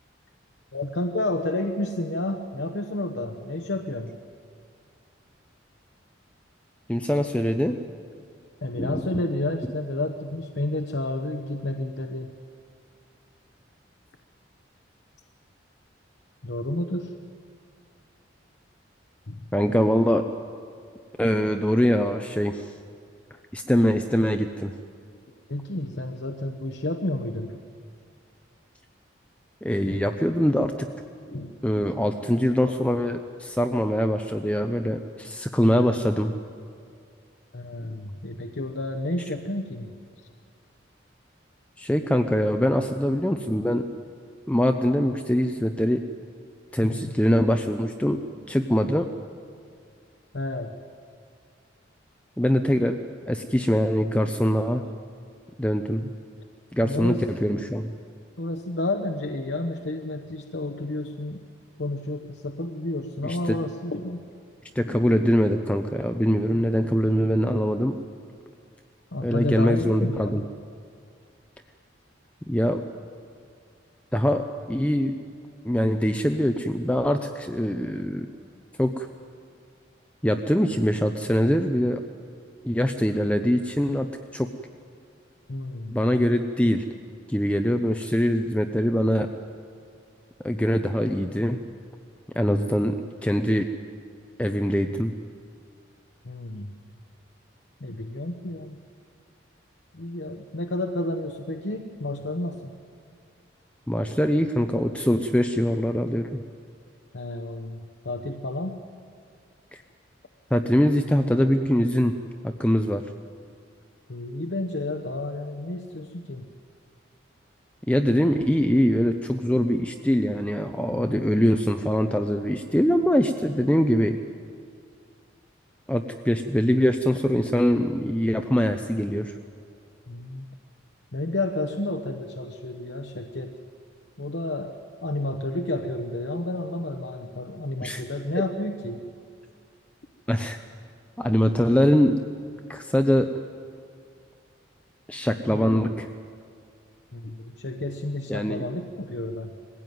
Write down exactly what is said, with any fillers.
Ya kanka otele gitmişsin ya. Ne yapıyorsun orada? Ne iş yapıyorsun? Kim sana söyledi? Emirhan söyledi ya işte Vedat gitmiş beni de çağırdı gitmedim dedi. Doğru mudur? Kanka valla e, doğru ya şey isteme istemeye gittim. Peki sen zaten bu işi yapmıyor muydun? E, yapıyordum da artık e, altıncı yıldan sonra böyle sarmamaya başladı ya böyle sıkılmaya başladım. Hmm. E peki orada ne iş yapıyorsun ki? Şey kanka ya ben aslında biliyor musun ben Mardin'de müşteri hizmetleri temsilcilerine başvurmuştum. Çıkmadı. He. Ben de tekrar eski işime yani garsonluğa döndüm. Garsonluk Orası, yapıyorum şu an. orası daha bence iyi ya. Müşteri hizmetçi işte oturuyorsun, konuşuyorsun, sıfır biliyorsun ama İşte orası işte. işte kabul edilmedik kanka ya. Bilmiyorum neden kabul edilmedi ben de anlamadım. Öyle Antalya'da gelmek var zorunda mıydı? kaldım. Ya daha iyi yani değişebiliyor çünkü ben artık e, çok yaptığım için beş altı senedir bir de yaş da ilerlediği için artık çok Hmm. bana göre değil gibi geliyor. Müşteri hizmetleri bana göre daha iyiydi. En azından kendi evimdeydim. Hmm. Ne biliyorum ki ya. İyi ya. Ne kadar kazanıyorsun peki? Maaşlar nasıl? Maaşlar iyi kanka. otuz otuz beş civarlar alıyorum. He, tatil falan. Tatilimiz işte haftada bir gün izin hakkımız var. İyi bence ya. Daha yani ne istiyorsun ki? Ya dedim iyi iyi öyle çok zor bir iş değil yani. Aa, hadi ölüyorsun falan tarzı bir iş değil ama işte dediğim gibi artık yaş- belli bir yaştan sonra insanın yapamayası geliyor. Benim bir arkadaşım da otelde çalışıyordu ya Şevket. O da animatörlük yapıyorum diyor. Ya ben anlamadım animatör- animatörler ne yapıyor ki? Animatörlerin kısaca şaklabanlık Hmm. Şevket şimdi yani şaklabanlık mı yapıyor orada?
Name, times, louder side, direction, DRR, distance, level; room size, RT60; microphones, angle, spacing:
voice 1, 0.7-4.1 8.6-12.3 16.4-17.1 19.3-19.5 25.5-27.6 31.3-31.5 35.8-36.0 37.5-39.9 46.8-47.1 50.3-50.7 56.0-56.1 56.8-57.7 58.4-61.4 61.8-64.2 69.1-70.4 85.5-86.0 96.2-96.8 97.8-98.8 99.9-102.7 107.1-108.7 114.1-116.4 120.9-121.2 130.1-130.5 131.1-133.6 134.2-134.7 135.0-139.0 147.1-149.5, left 2 dB, 65° left, 5 dB, 1.0 m, -31 dB
voice 2, 6.9-7.7 8.7-9.0 19.5-20.3 21.2-22.7 23.5-24.7 29.6-30.9 31.6-36.3 41.8-43.8 44.5-46.0 46.7-48.2 48.5-49.1 52.4-53.0 53.3-54.8 55.6-56.0 56.7-57.1 57.4-57.9 63.2-63.6 64.8-68.0 69.2-70.4 72.5-72.8 74.1-75.1 75.6-78.3 78.8-79.1 80.2-82.0 82.6-84.1 84.3-84.5 85.9-86.9 87.3-89.3 90.4-91.6 92.3-93.7 94.4-95.1 103.9-106.4 109.7-109.8 110.5-112.1 112.4-113.0 117.9-124.2 125.9-129.3 137.8-138.0 140.3-140.6 141.2-142.2 142.7-143.3 145.1-146.1 148.3-148.6, equal, 5° left, 5 dB, 0.6 m, -23 dB
21.0 x 16.0 x 9.3 m, 2.2 s
head